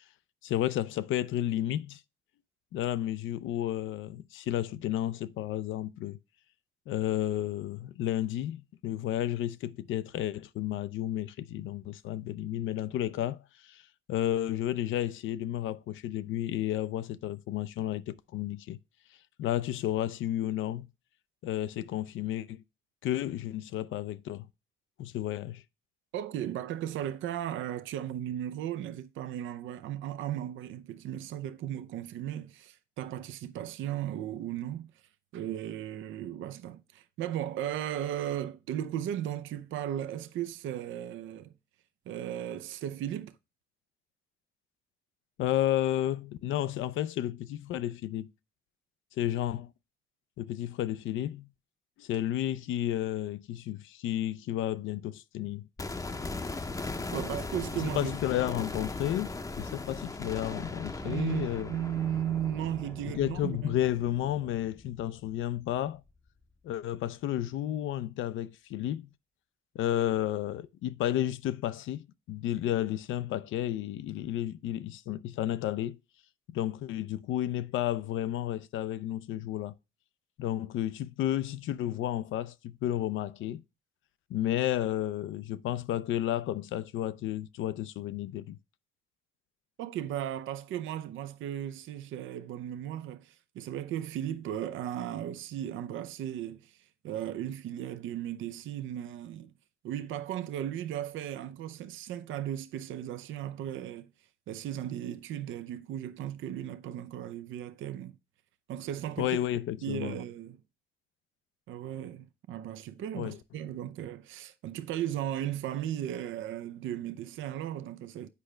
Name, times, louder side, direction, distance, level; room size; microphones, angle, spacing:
voice 1, 0.4-2.0 2.7-6.2 6.9-13.8 14.1-18.8 19.4-20.9 21.4-22.6 23.0-24.5 25.0-25.6 45.4-48.3 49.2-49.7 50.4-51.5 52.0-55.6 57.8-61.7 63.1-66.0 66.6-69.1 69.7-76.0 76.5-79.7 80.4-83.6 84.3-88.6 109.2-110.1 113.1-113.4, left 12 dB, 80° left, 0.5 m, -32 dB
voice 2, 26.1-34.9 35.3-41.5 42.1-43.3 57.1-58.2 61.0-63.8 89.8-99.5 99.8-104.1 104.5-108.2 108.7-109.4 109.8-110.6 111.7-118.3, right 11 dB, 80° right, 0.5 m, -36 dB
sound 1, 55.8-65.8 66.1-66.2, left 3 dB, 15° left, 0.6 m, -39 dB
8.3 x 4.9 x 3.2 m
cardioid pair, 90°, 20 cm